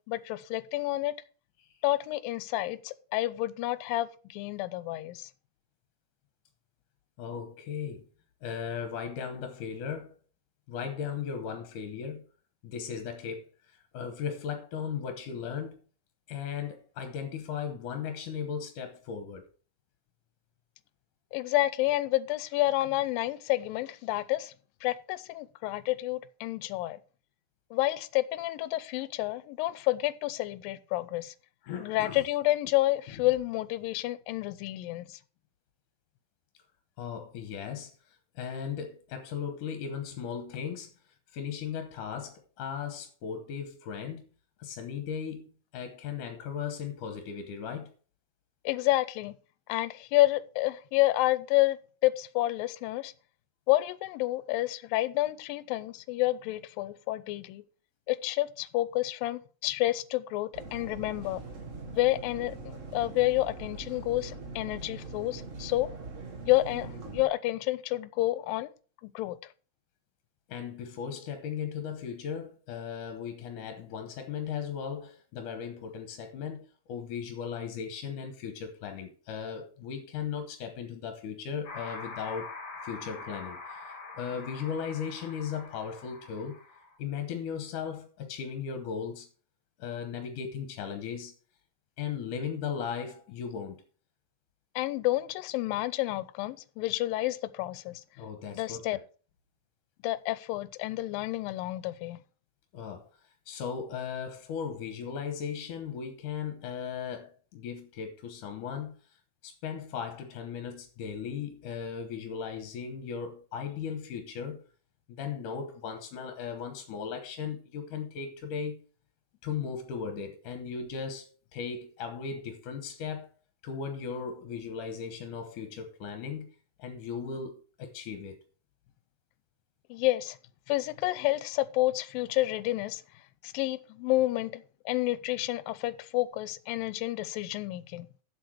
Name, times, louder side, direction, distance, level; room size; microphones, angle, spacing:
voice 1, 0.1-1.1 1.8-5.3 21.3-24.5 24.8-27.0 27.7-31.3 31.8-35.2 48.7-49.3 49.7-51.8 52.0-53.1 53.7-57.6 58.1-61.4 61.9-65.9 66.4-68.7 69.0-69.4 94.8-98.0 98.5-99.0 100.0-102.2 129.9-130.4 130.7-133.0 133.4-138.1, left 17 dB, 85° left, 2.4 m, -29 dB
voice 2, 7.2-8.0 8.4-10.1 10.7-12.2 12.6-15.8 16.3-19.4 31.6-32.2 37.0-40.9 41.3-44.2 44.6-47.9 70.5-82.5 82.8-86.6 87.0-89.3 89.8-91.3 92.0-93.8 98.2-99.0 102.7-103.1 103.5-109.2 109.4-114.6 115.1-118.8 119.4-123.3 123.6-126.5 126.8-128.4, left 7 dB, 70° left, 2.5 m, -37 dB
sound 1, 60.5-67.2, right 3 dB, 70° right, 0.7 m, -42 dB
sound 2, 81.6-87.0, left 3 dB, 45° left, 2.7 m, -44 dB
7.9 x 7.3 x 6.3 m
omnidirectional pair, 4.0 m